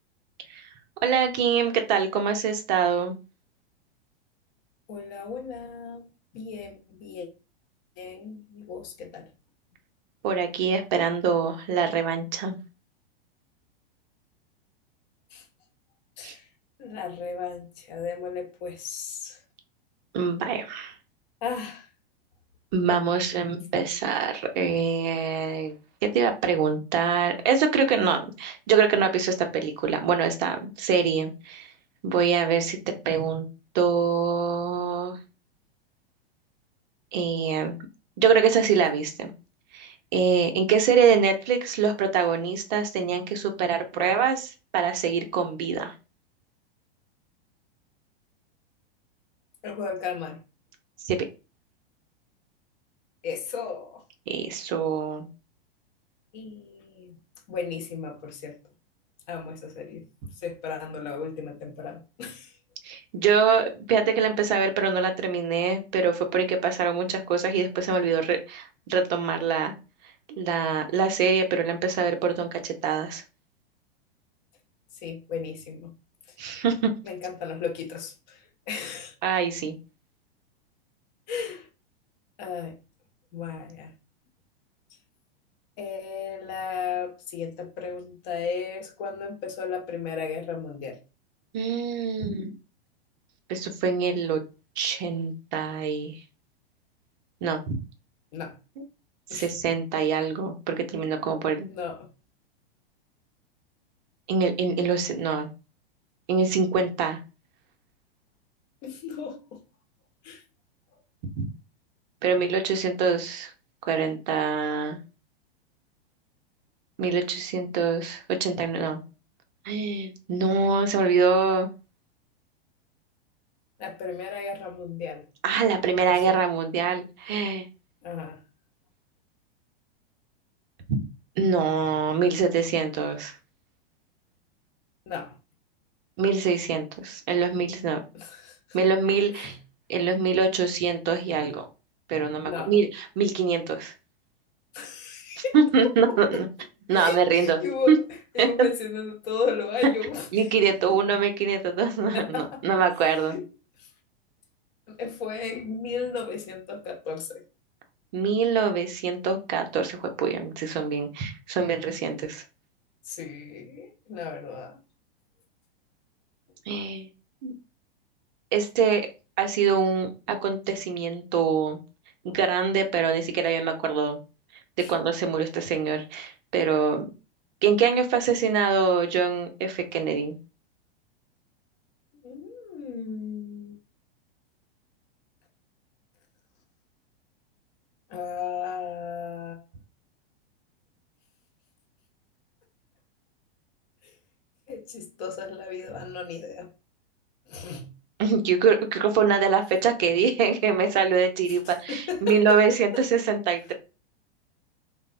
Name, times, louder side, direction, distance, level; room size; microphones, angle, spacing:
voice 1, 1.0-3.2 10.2-12.6 16.2-16.3 20.1-20.9 22.7-25.8 26.0-31.7 32.0-33.5 33.7-35.2 37.1-37.8 38.2-39.3 39.7-45.9 51.0-51.2 54.3-55.3 62.8-69.7 70.4-73.2 76.4-76.9 79.2-79.8 91.5-92.5 93.5-94.4 94.8-96.2 97.4-97.8 99.3-101.7 104.3-105.5 106.3-107.2 111.4-111.5 112.2-113.5 113.8-115.0 117.0-119.0 119.6-121.7 125.4-127.6 130.9-131.0 131.4-133.4 136.2-138.0 138.7-139.6 139.9-141.7 142.1-143.9 145.4-146.5 146.9-147.6 147.9-148.0 148.4-148.5 150.3-153.4 158.1-162.4 166.7-167.1 167.4-167.5 168.5-169.1 169.4-171.8 172.2-174.2 174.9-177.1 177.6-180.4 198.2-203.7, right 6 dB, 45° right, 0.6 m, -24 dB
voice 2, 4.9-6.1 6.3-7.3 8.0-9.3 15.3-15.4 16.2-16.5 16.8-19.4 21.4-21.9 49.6-50.4 53.2-54.0 56.3-57.2 57.5-58.6 59.3-60.1 60.4-62.5 75.0-75.9 77.0-79.1 81.3-81.7 82.4-82.8 83.3-83.9 85.8-91.0 98.3-98.6 99.3-99.5 101.7-102.1 108.8-109.6 110.2-110.4 123.8-125.2 125.7-126.3 128.0-128.4 135.1-135.3 138.1-138.8 139.3-139.6 142.4-142.8 144.7-145.5 146.1-146.2 147.0-148.0 148.3-150.5 152.1-152.6 153.3-153.4 153.8-153.9 154.9-157.4 163.0-164.8 172.3-172.4 174.8-174.9 182.1-183.8 188.1-189.6 194.0-194.1 194.7-196.7 197.5-197.9 201.5-202.6, left 6 dB, 45° left, 0.8 m, -34 dB
3.3 x 2.0 x 2.4 m
figure-of-eight pair, 100°, 31 cm